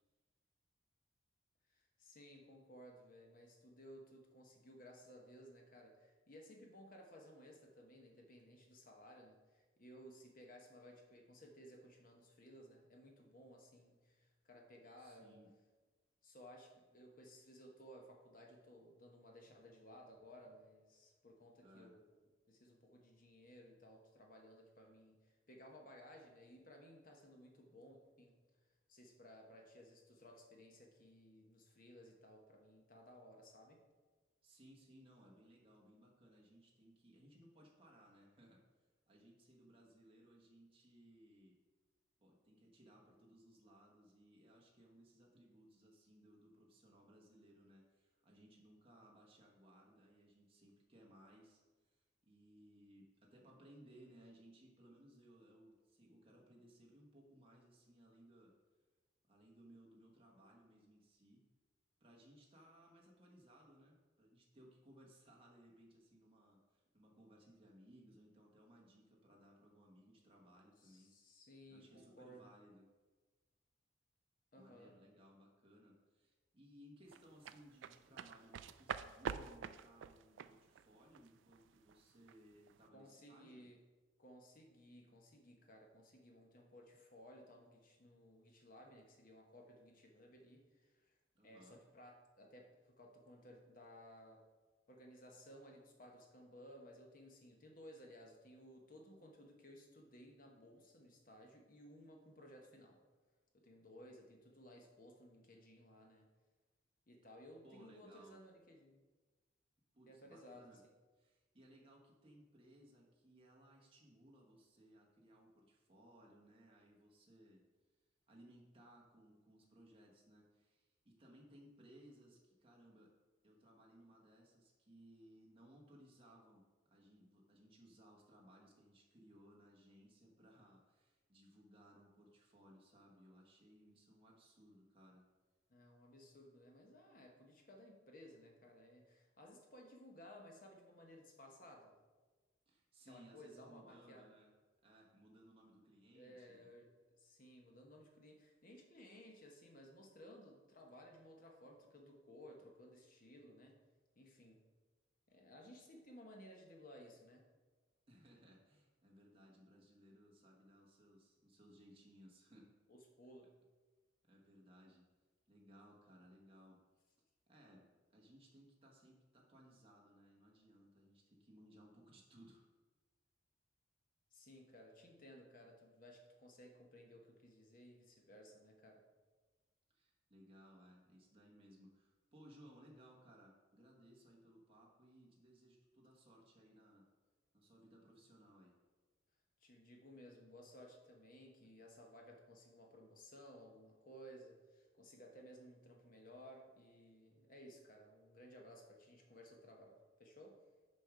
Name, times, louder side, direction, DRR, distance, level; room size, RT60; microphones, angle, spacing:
voice 1, 1.7-15.4 16.2-22.1 22.5-28.3 28.9-33.8 70.8-72.5 74.5-75.0 82.9-83.8 84.2-91.2 91.4-94.4 94.9-103.0 103.5-106.3 107.1-109.0 110.1-110.7 135.7-141.9 143.1-144.3 146.1-146.9 147.2-153.8 154.2-154.6 155.3-157.5 162.9-163.5 174.3-179.0 189.6-200.6, equal, 45° left, 2 dB, 1.0 m, -59 dB
voice 2, 15.0-15.5 21.6-21.9 34.4-38.6 39.1-41.6 42.2-58.5 59.3-61.4 62.0-71.1 71.7-72.9 74.5-83.7 91.3-91.8 107.6-108.4 109.9-110.8 111.2-117.6 118.3-123.1 123.4-126.6 126.9-135.2 142.7-144.5 144.8-146.6 158.1-162.7 164.2-165.1 165.5-166.8 167.5-172.7 179.9-187.0 187.5-188.7, equal, 30° right, -2 dB, 1.3 m, -64 dB
sound 1, 77.1-82.3 82.7-82.9, right 7 dB, 70° right, 0.3 m, -46 dB
6.5 x 5.2 x 4.9 m, 1.3 s
head